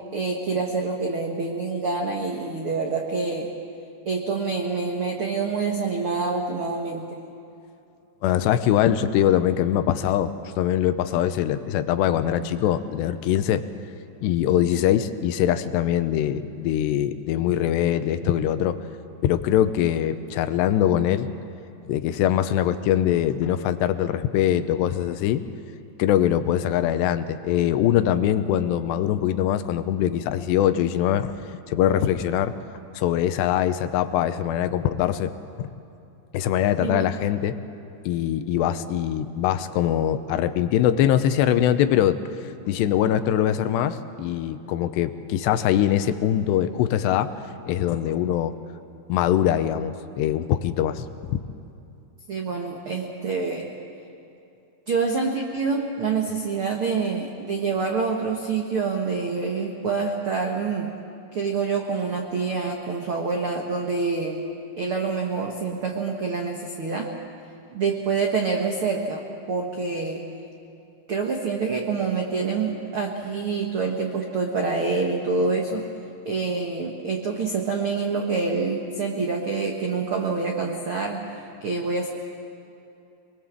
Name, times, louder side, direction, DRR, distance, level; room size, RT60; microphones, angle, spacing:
voice 1, 0.1-3.5 4.0-7.2 36.8-37.1 52.3-53.7 54.9-60.9 61.3-64.4 64.8-67.1 67.7-70.2 71.1-75.8 76.2-81.3 81.6-82.1, right 4 dB, 85° right, 1 dB, 1.2 m, -26 dB
voice 2, 8.2-13.6 14.2-18.8 19.2-21.3 21.9-25.4 26.0-31.3 31.7-32.6 32.9-35.3 35.6-35.7 36.3-37.6 38.1-42.2 42.7-47.3 47.7-48.6 49.1-51.4, left 11 dB, 85° left, 11 dB, 2.9 m, -22 dB
24.5 x 21.0 x 7.4 m, 2.7 s
omnidirectional pair, 4.9 m